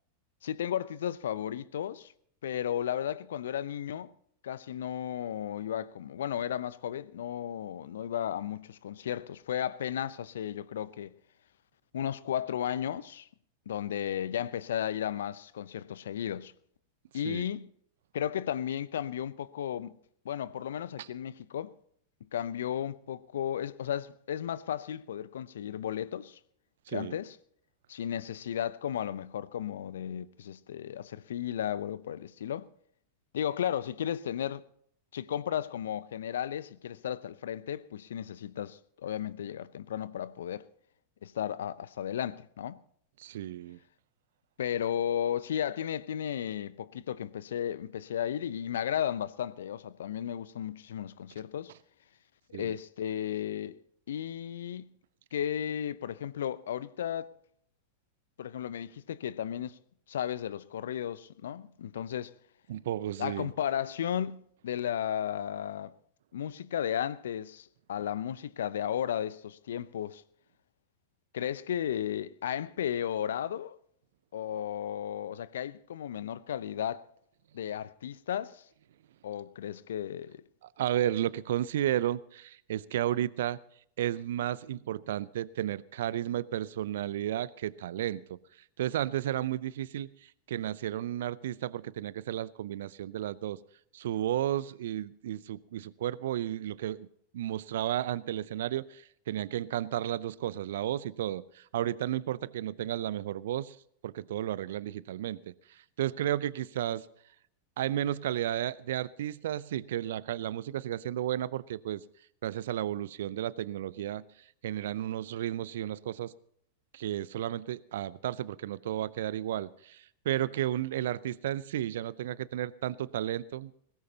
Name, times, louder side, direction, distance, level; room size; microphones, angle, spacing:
voice 1, 0.4-2.1 2.4-4.1 4.4-11.1 11.9-13.3 13.7-16.5 17.1-17.7 18.1-19.9 20.2-21.7 22.3-26.4 26.9-27.4 27.9-32.7 33.3-34.6 35.1-40.7 41.2-42.8 44.6-51.7 52.5-53.8 54.1-54.9 55.3-57.3 58.4-59.8 60.1-62.3 63.2-65.9 66.3-70.2 71.3-73.8 74.3-77.0 77.5-78.6 79.2-80.4, left 10 dB, 70° left, 0.7 m, -34 dB
voice 2, 26.9-27.2 43.2-43.8 52.5-52.7 62.7-63.5 80.8-83.6 84.0-88.4 88.8-90.1 90.5-93.6 93.9-97.1 97.3-103.8 104.0-105.5 106.0-107.1 107.8-112.0 112.4-114.2 114.6-116.3 116.9-123.7, right 12 dB, 65° right, 0.6 m, -33 dB
21.0 x 17.5 x 2.9 m
figure-of-eight pair, 95°, 0 cm